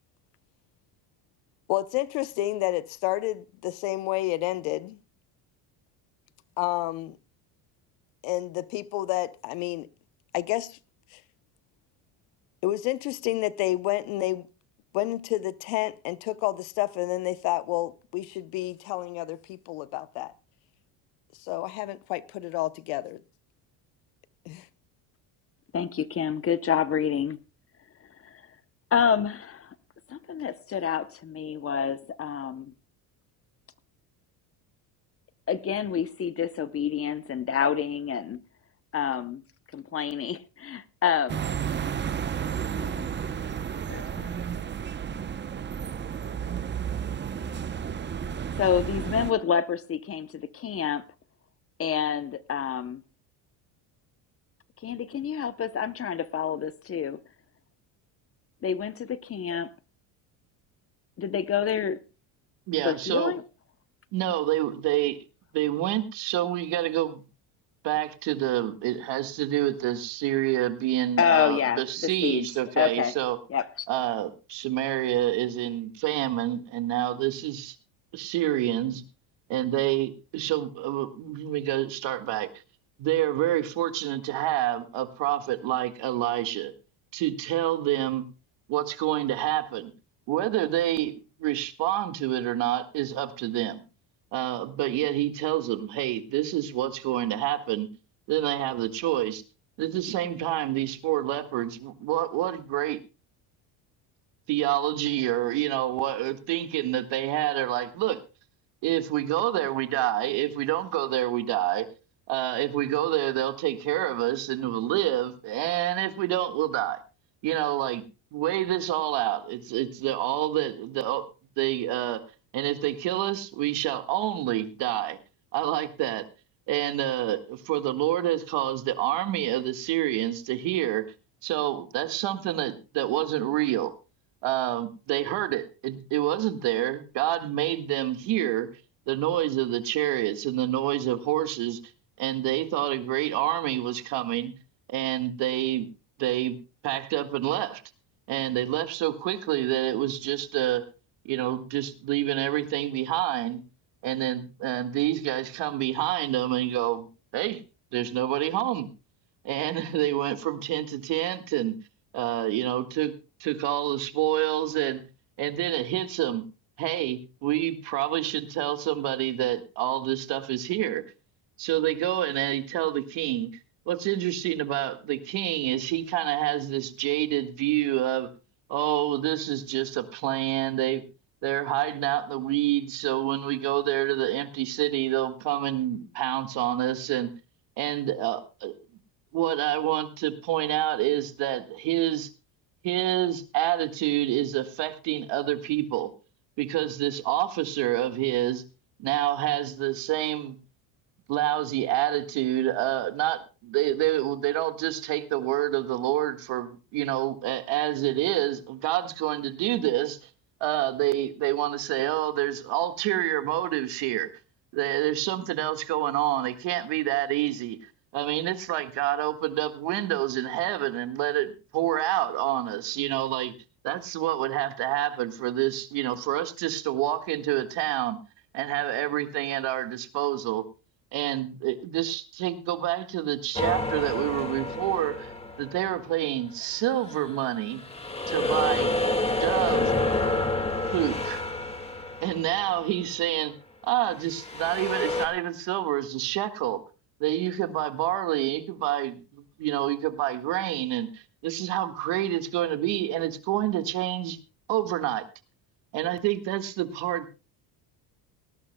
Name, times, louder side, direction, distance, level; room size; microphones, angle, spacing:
voice 1, 1.7-5.0 6.6-7.2 8.2-9.9 10.3-10.8 11.1-11.2 12.6-14.5 14.9-20.3 21.4-23.2 24.5-24.7, left 17 dB, 80° left, 0.9 m, -29 dB
voice 2, 25.7-27.4 28.2-28.4 28.9-29.7 30.1-32.7 35.5-38.4 38.9-39.4 39.7-41.4 42.4-42.5 42.7-43.1 43.6-44.3 48.6-51.0 51.8-53.0 54.8-57.2 58.6-59.7 61.2-62.0 62.8-63.4 71.2-72.5 72.8-73.1 73.5-73.9, left 8 dB, 30° left, 0.8 m, -28 dB
sound 1, 41.3-49.3, right 8 dB, 25° right, 0.8 m, -32 dB
voice 3, 62.7-63.3 64.1-65.2 65.5-67.2 67.8-73.4 73.9-77.8 78.1-79.0 79.5-82.5 83.0-86.7 87.1-88.3 88.7-89.9 90.3-93.8 94.3-97.9 98.3-99.4 99.8-103.0 104.5-108.2 108.8-111.9 112.3-117.0 117.4-118.0 118.3-121.3 121.6-122.2 122.5-125.2 125.5-126.3 126.7-131.1 131.4-133.9 134.4-138.7 139.1-141.8 142.2-144.5 144.9-145.9 146.2-146.6 146.8-147.8 148.3-150.9 151.3-153.6 154.0-157.1 157.3-157.6 157.9-158.9 159.4-161.8 162.1-163.2 163.4-165.0 165.4-166.4 166.8-171.0 171.6-173.5 173.9-178.3 178.7-181.0 181.4-187.3 187.8-188.7 189.3-192.3 192.8-196.1 196.6-198.6 199.0-200.6 201.3-210.3 210.6-214.3 214.7-223.5 223.8-228.2 228.5-230.6 231.1-235.3 235.6-237.8 238.3-238.9 239.2-239.9 240.9-241.4 242.2-243.5 243.9-246.8 247.2-254.4 254.7-255.3 255.9-257.3, right 14 dB, 65° right, 1.8 m, -27 dB
sound 2, 233.6-236.1 236.6-243.1 244.2-245.3, left 2 dB, 15° left, 2.0 m, -29 dB
19.0 x 18.0 x 2.2 m
cardioid pair, 115°, 46 cm